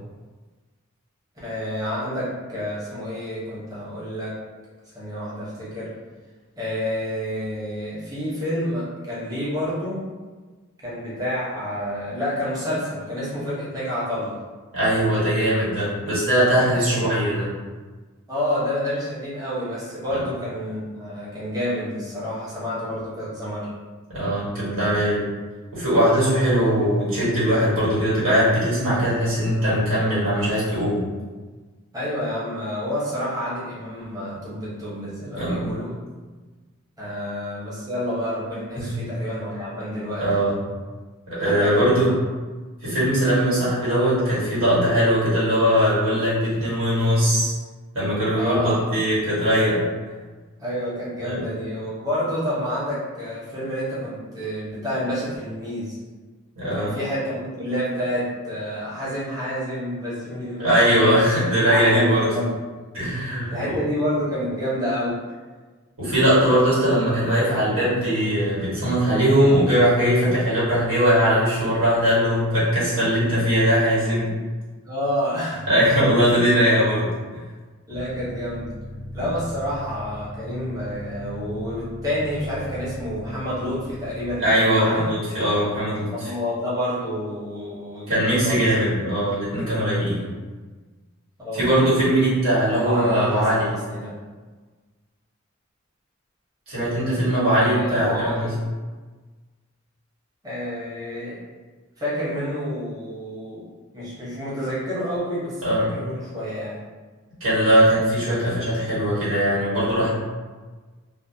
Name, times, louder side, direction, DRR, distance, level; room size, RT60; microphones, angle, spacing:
voice 1, 1.4-4.4 4.9-5.9 6.6-10.0 10.8-14.4 16.7-17.0 18.3-23.7 31.9-35.9 37.0-40.4 41.4-42.0 48.3-48.9 50.6-56.0 56.7-61.4 61.7-62.5 63.2-65.4 74.8-75.7 76.2-76.4 77.9-78.7 79.1-85.1 86.1-88.7 91.4-91.6 92.7-94.1 97.5-98.6 100.4-101.4 102.0-103.6 103.9-105.6 105.9-106.8, equal, 20° right, -9 dB, 0.8 m, -29 dB
voice 2, 14.7-17.5 20.1-20.2 24.1-25.2 25.7-31.0 35.3-35.7 38.7-38.9 40.2-40.6 41.3-42.1 42.8-47.5 47.9-49.8 51.2-51.4 56.5-56.9 60.6-62.3 62.9-63.7 66.0-74.3 75.7-77.1 79.2-79.3 84.4-86.3 88.1-90.3 91.5-93.7 96.7-98.5 105.6-105.9 107.4-110.1, equal, 80° right, -10 dB, 1.4 m, -20 dB
sound 1, 77.9-84.3, equal, 60° left, 0.4 m, -37 dB
2.6 x 2.0 x 2.7 m, 1.3 s
head